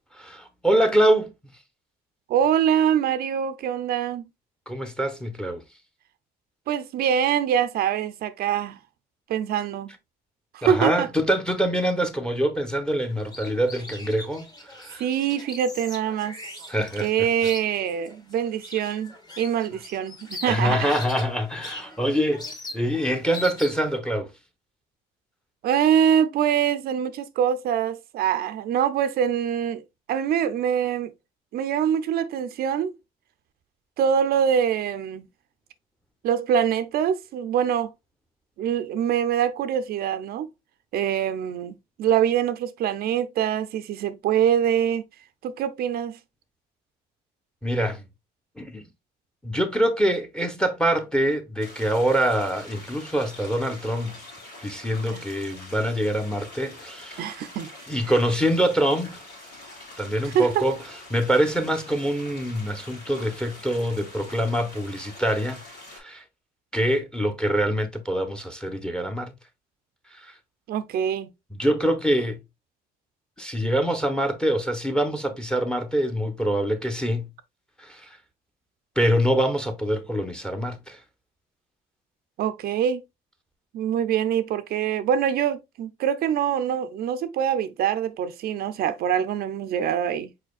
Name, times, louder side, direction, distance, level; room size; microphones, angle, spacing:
voice 1, 0.1-1.3 4.7-5.6 10.6-15.0 16.7-17.3 20.5-22.4 22.7-24.3 47.6-48.1 48.6-48.8 49.4-54.2 54.6-57.3 57.9-59.2 60.0-60.8 61.1-65.6 65.9-66.2 66.7-69.3 70.2-70.3 71.5-72.4 73.4-77.3 77.8-78.1 79.0-81.0, equal, 5° left, 0.9 m, -25 dB
voice 2, 2.3-4.2 6.7-8.8 9.3-9.9 10.5-11.1 15.0-16.4 17.0-21.0 25.6-29.8 30.1-31.1 31.5-32.9 34.0-35.3 36.2-37.9 38.6-40.5 40.9-45.0 45.4-46.2 55.1-55.2 57.2-57.7 60.2-60.6 70.7-71.3 82.4-83.0 83.7-90.3, right 9 dB, 65° right, 0.5 m, -24 dB
sound 1, 13.1-24.0, left 2 dB, 25° left, 1.7 m, -41 dB
sound 2, 51.6-66.0, left 2 dB, 85° left, 3.3 m, -44 dB
4.8 x 4.4 x 2.3 m
cardioid pair, 110°, 17 cm